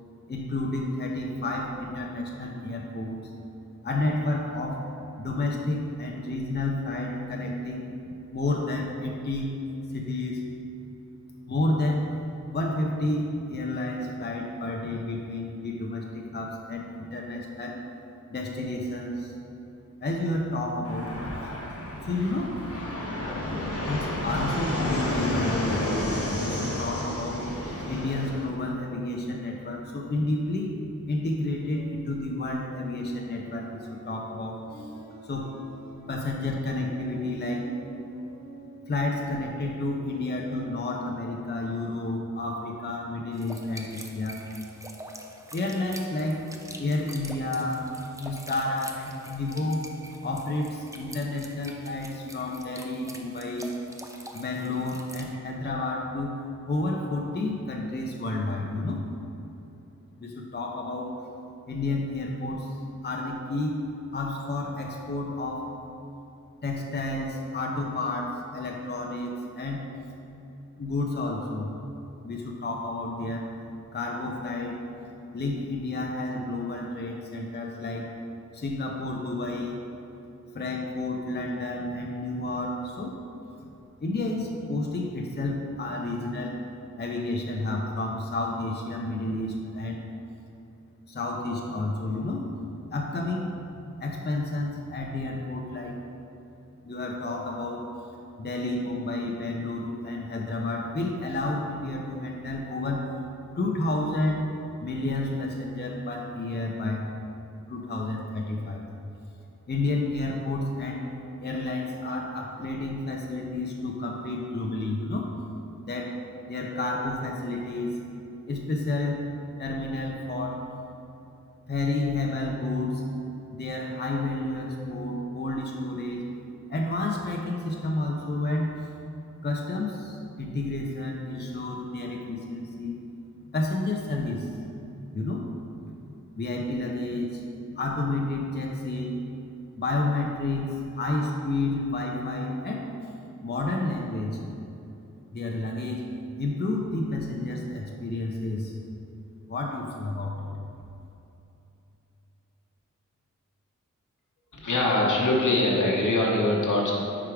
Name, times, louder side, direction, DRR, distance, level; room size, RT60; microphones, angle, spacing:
voice 1, 0.3-3.3 3.8-4.9 5.2-9.5 9.9-10.4 11.5-12.1 12.5-17.8 18.3-19.3 20.0-21.1 22.0-22.6 23.8-25.9 26.4-27.5 27.8-30.8 31.1-34.9 35.2-35.5 36.1-37.7 38.9-44.4 45.5-46.4 46.8-47.9 48.2-49.9 50.2-53.7 54.3-56.4 56.7-59.0 60.2-61.2 61.7-62.8 63.0-63.8 64.1-65.7 66.6-69.9 70.8-71.7 72.2-73.5 73.9-74.8 75.3-78.1 78.5-79.9 80.5-83.2 84.0-86.6 87.0-90.0 91.1-92.4 92.9-93.5 94.0-96.0 96.8-97.9 98.4-103.1 103.6-104.4 104.8-107.0 107.7-108.9 109.7-111.1 111.4-115.3 115.8-116.1 116.5-118.0 118.5-119.2 119.6-120.7 121.7-126.2 126.7-128.7 129.4-133.0 133.5-134.6 135.0-135.5 136.1-139.2 139.8-142.9 143.4-144.4 145.3-146.0 146.4-148.7 149.5-150.5, left 2 dB, 35° left, 0 dB, 0.6 m, -30 dB
Fixed-wing aircraft airplane, 20.8-28.5, left 1 dB, 50° left, 1.0 m, -30 dB
sound 1, 31.7-40.6, right 2 dB, 65° right, 1.3 m, -46 dB
sound 2, 43.3-55.3, right 1 dB, 10° right, 0.5 m, -45 dB
voice 2, 154.5-156.9, left 2 dB, 75° left, -2 dB, 1.0 m, -23 dB
4.9 x 4.7 x 4.7 m, 2.9 s
wide cardioid pair, 85°, 30 cm